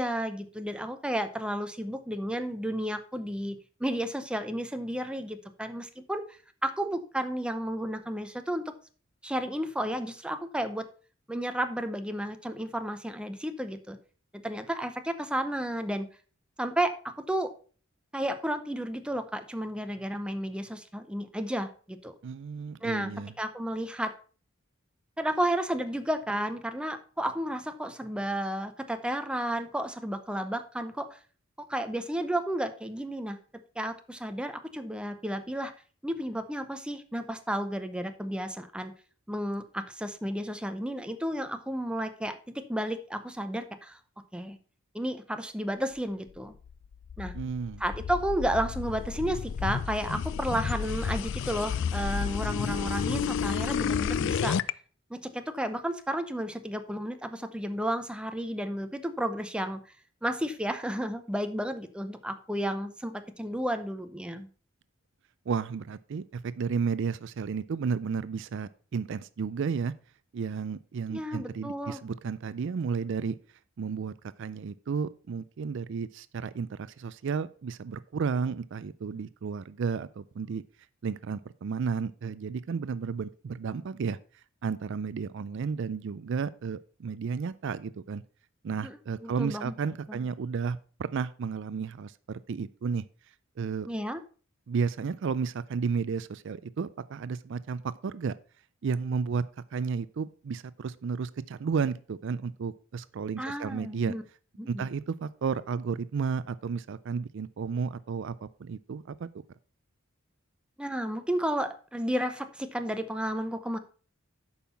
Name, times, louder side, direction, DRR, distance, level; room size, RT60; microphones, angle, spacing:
voice 1, 0.0-8.6 9.2-10.8 11.3-14.0 14.4-16.1 16.6-17.5 18.1-22.1 22.8-24.1 25.2-31.2 31.7-33.4 33.8-35.7 36.0-38.9 39.3-44.0 44.3-44.6 44.9-46.5 47.2-47.3 47.8-54.6 55.1-59.9 60.2-64.5 71.1-72.0 88.8-89.7 90.1-90.2 93.9-94.2 103.4-104.2 104.6-104.8 110.8-113.8, right 1 dB, 5° right, 8 dB, 0.7 m, -32 dB
voice 2, 22.2-23.3 47.3-47.8 65.5-69.9 70.3-73.4 73.8-74.1 74.4-80.6 81.0-84.2 84.6-88.2 88.6-93.0 93.6-93.9 94.7-98.3 98.8-99.4 99.7-104.1 104.7-109.3, right 5 dB, 60° right, 17 dB, 0.4 m, -32 dB
sound 1, 46.7-54.7, left 7 dB, 60° left, 0.3 m, -31 dB
8.4 x 5.6 x 5.7 m, 0.40 s
head